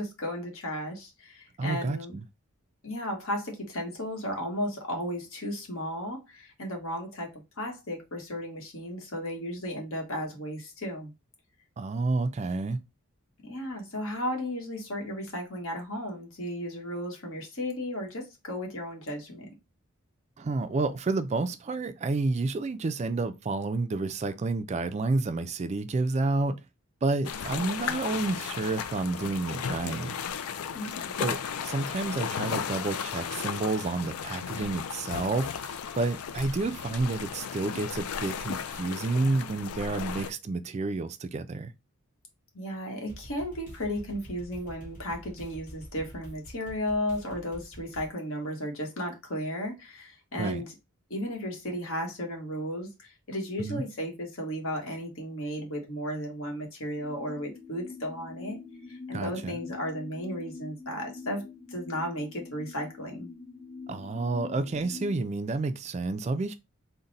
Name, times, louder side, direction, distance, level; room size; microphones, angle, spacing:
voice 1, 0.0-2.1 2.8-11.1 13.4-19.5 30.7-31.1 42.5-50.7 51.1-58.6 58.9-63.3, equal, 65° left, 1.3 m, -34 dB
voice 2, 1.6-2.3 11.8-12.8 20.4-26.6 27.0-30.1 30.5-30.6 31.2-31.4 31.6-41.7 50.4-50.6 53.6-53.8 59.1-59.6 63.9-66.5, right 3 dB, 30° right, 0.3 m, -30 dB
sound 1, 27.2-40.3, left 7 dB, 80° left, 0.4 m, -35 dB
sound 2, 43.1-48.1, equal, 40° left, 1.7 m, -46 dB
sound 3, 57.0-65.3, left 4 dB, 20° left, 1.8 m, -44 dB
3.9 x 2.1 x 4.0 m
head